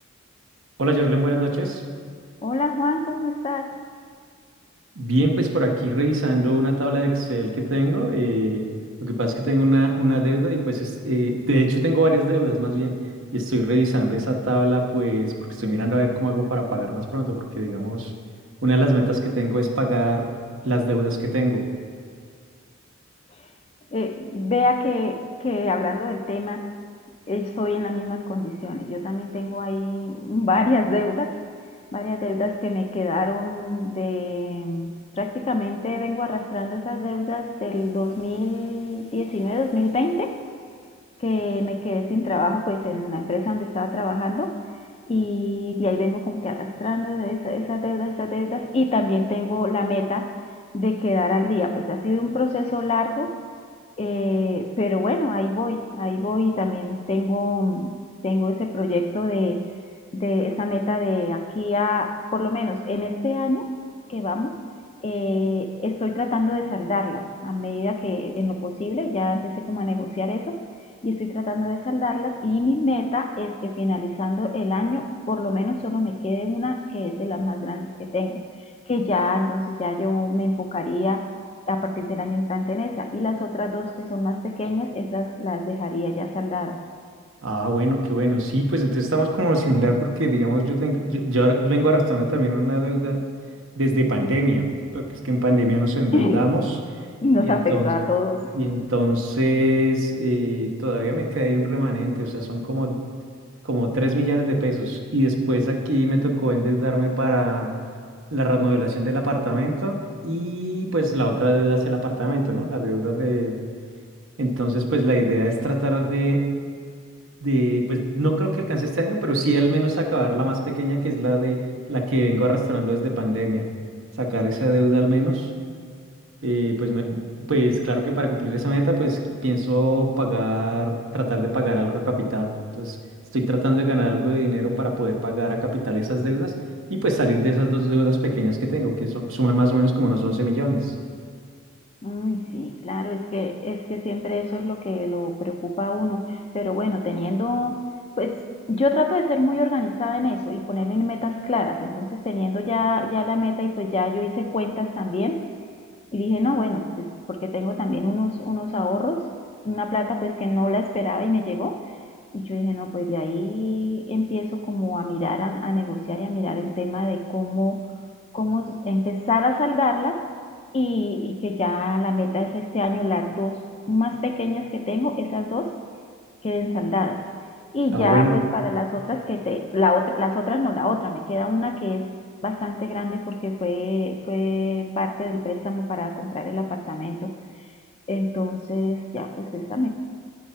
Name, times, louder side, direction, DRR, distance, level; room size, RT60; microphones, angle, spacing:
voice 1, 0.8-1.8 5.0-8.6 9.0-12.9 13.3-15.3 15.6-18.1 18.6-20.3 20.6-21.6 87.4-93.2 93.7-94.6 94.9-96.6 97.7-97.9 98.5-103.0 103.6-107.7 108.3-113.6 114.4-116.5 117.4-121.6 121.9-123.6 124.2-125.5 126.4-127.2 127.5-133.0 133.3-136.5 136.9-140.9 177.9-178.3, right 1 dB, 65° right, 2 dB, 0.9 m, -22 dB
voice 2, 2.4-3.8 23.9-26.7 27.3-31.4 31.9-40.4 41.2-50.4 50.7-53.4 54.0-58.0 58.2-59.7 60.1-63.7 64.1-64.6 65.0-70.6 71.0-78.4 78.9-81.3 81.7-86.8 96.1-96.5 97.2-98.5 142.0-147.9 148.2-155.5 156.1-159.3 159.6-161.9 162.3-167.9 168.3-170.2 170.7-175.8 176.4-177.3 177.7-182.1 182.4-187.4 188.1-189.9, left 2 dB, 30° left, 6 dB, 0.4 m, -25 dB
9.2 x 4.7 x 5.5 m, 2.1 s
head